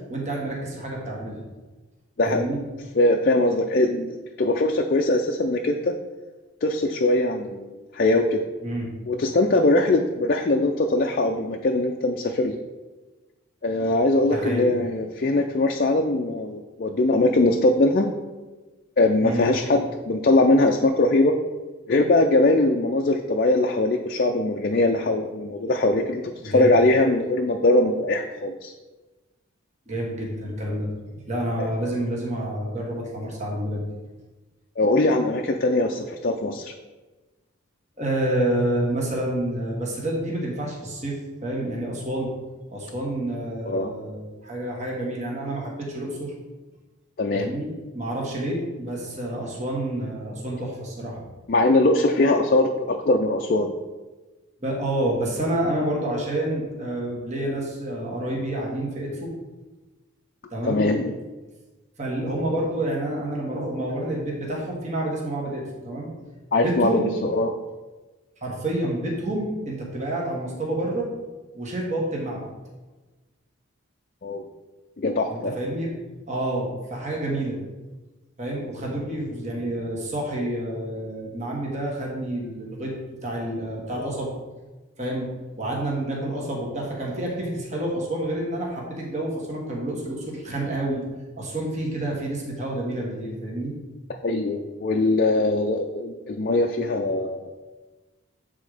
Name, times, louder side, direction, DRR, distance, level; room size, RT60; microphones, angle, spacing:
voice 1, 0.1-1.4 2.2-2.6 8.6-8.9 14.3-14.8 19.2-19.5 26.4-26.8 29.9-33.8 38.0-42.3 42.7-46.3 47.3-47.7 47.9-51.2 54.6-59.3 60.5-60.8 62.0-66.1 66.6-67.1 68.4-71.1 71.5-72.5 75.3-75.9 76.3-77.6 78.4-82.9 83.2-84.3 85.0-85.3 85.6-91.0 91.4-93.7, right 1 dB, 35° right, -2 dB, 1.5 m, -28 dB
voice 2, 3.0-6.0 6.6-8.4 9.1-12.6 13.6-18.1 19.0-21.3 21.9-28.7 34.8-36.7 43.7-43.9 47.2-47.5 51.5-53.7 60.6-61.1 66.5-67.6 74.2-74.4 75.0-75.6 94.2-97.5, left 2 dB, 45° left, 2 dB, 0.4 m, -21 dB
8.4 x 3.8 x 4.9 m, 1.2 s
head